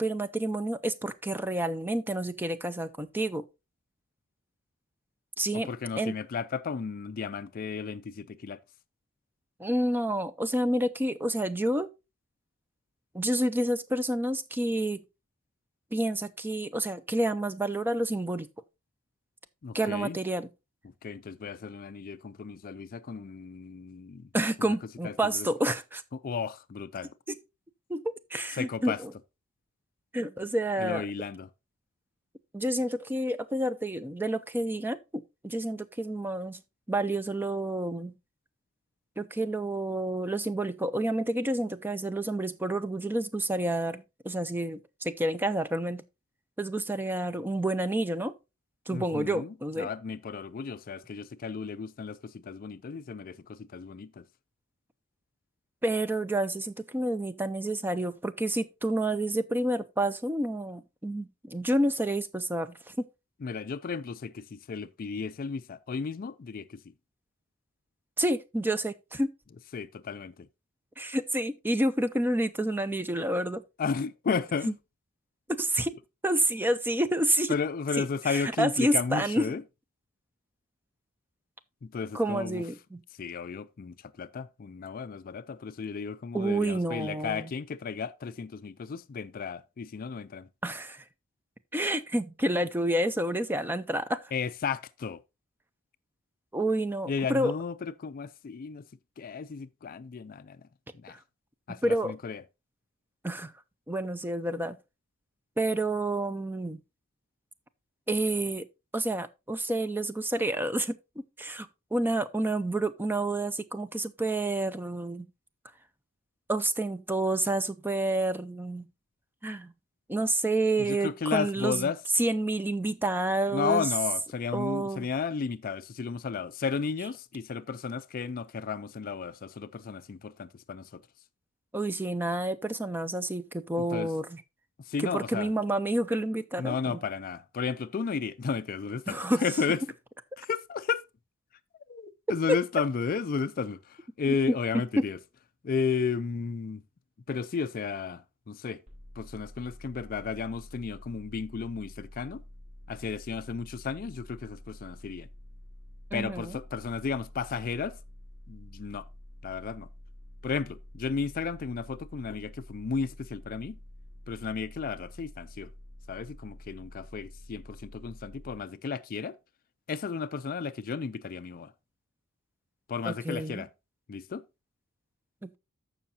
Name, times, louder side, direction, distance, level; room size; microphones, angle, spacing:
voice 1, 0.0-3.4 5.4-5.7 6.0-6.1 9.6-11.9 13.1-15.0 15.9-18.5 19.7-20.5 24.3-26.0 27.3-27.4 27.9-29.1 30.1-31.0 32.5-36.6 36.9-38.2 39.2-46.0 46.6-48.3 48.9-49.9 55.8-63.0 68.2-69.3 71.0-73.6 75.5-76.0 76.2-77.5 78.0-79.6 82.1-83.0 86.3-87.5 90.6-91.0 91.7-94.2 96.5-97.5 101.1-101.2 101.7-102.1 103.2-103.5 103.9-104.8 105.6-106.8 108.1-108.7 108.9-111.0 111.4-115.3 116.5-118.9 119.4-119.7 120.1-121.9 122.2-123.9 124.5-125.1 131.7-134.4 135.0-137.0 139.1-139.4 142.5-142.6 156.1-156.6 173.1-173.6 175.4-175.6, right 1 dB, 10° right, 0.5 m, -29 dB
voice 2, 5.5-8.6 19.6-20.2 21.0-24.3 24.6-24.8 25.0-25.5 26.1-27.1 28.5-29.0 30.8-31.5 48.9-54.2 63.4-66.9 69.7-70.5 73.8-74.7 77.5-79.6 81.8-82.6 83.1-90.5 94.3-95.2 97.1-98.9 99.2-100.6 100.9-101.2 101.7-102.4 120.8-122.0 123.5-131.0 133.8-134.1 134.8-135.5 136.6-139.8 140.4-141.0 141.9-145.2 145.6-146.8 147.3-148.8 149.2-152.4 152.9-155.3 156.1-158.0 158.5-159.1 159.4-159.9 160.4-163.8 164.3-165.7 166.1-169.4 169.9-171.7 172.9-173.7 174.1-174.4, left 5 dB, 40° left, 0.4 m, -33 dB
sound 1, 148.9-168.6, left 1 dB, 35° right, 5.3 m, -48 dB
14.5 x 5.6 x 2.7 m
head